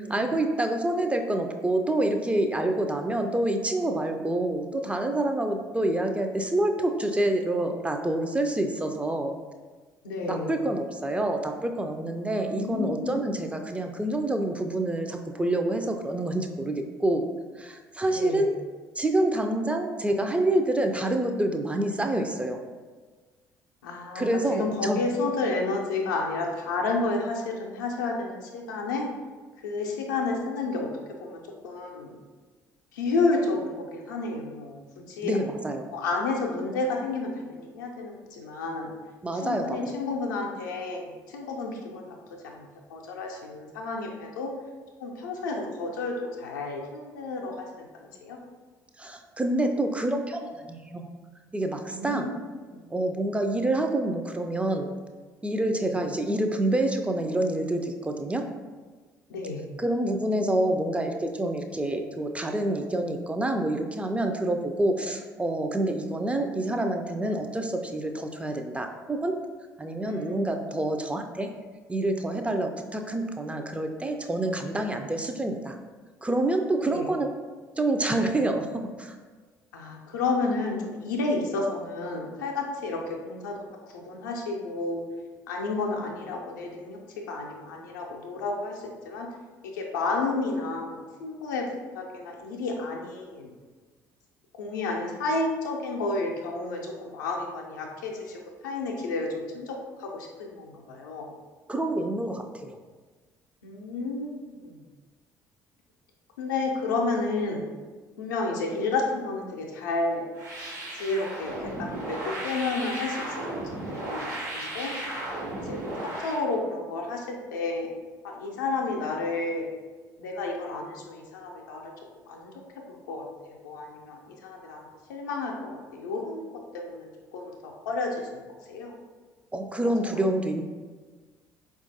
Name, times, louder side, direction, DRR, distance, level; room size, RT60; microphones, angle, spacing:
voice 1, 0.0-9.3 10.3-17.3 17.6-18.5 19.0-22.6 24.1-25.0 35.2-35.8 39.2-40.0 49.0-51.0 51.5-52.3 52.9-54.9 55.4-58.5 59.8-69.4 69.8-71.5 71.9-75.8 76.2-77.3 77.8-79.2 101.7-102.8 129.5-130.6, right 1 dB, 10° right, 4 dB, 0.3 m, -27 dB
voice 2, 10.0-10.5 12.4-13.2 18.1-18.5 23.8-29.1 29.6-30.9 31.2-32.2 32.9-34.8 35.1-35.4 35.9-38.9 39.4-42.2 42.4-44.5 45.0-48.4 51.9-52.9 55.8-56.0 59.3-59.7 70.0-70.6 76.8-77.1 79.7-83.5 83.9-85.0 85.5-87.0 87.3-89.3 89.6-91.7 91.9-93.5 94.6-101.3 103.6-104.7 106.4-107.6 108.2-110.3 110.9-111.7 112.1-114.9 115.6-117.9 118.2-119.7 120.2-121.9 122.3-122.5 123.1-126.5 126.7-128.4 128.7-128.9 130.0-130.2, left 3 dB, 75° left, 0 dB, 0.5 m, -31 dB
sound 1, 110.3-116.4, right 1 dB, 80° right, 1.1 m, -35 dB
4.4 x 2.3 x 2.6 m, 1.4 s
figure-of-eight pair, 50°, 10 cm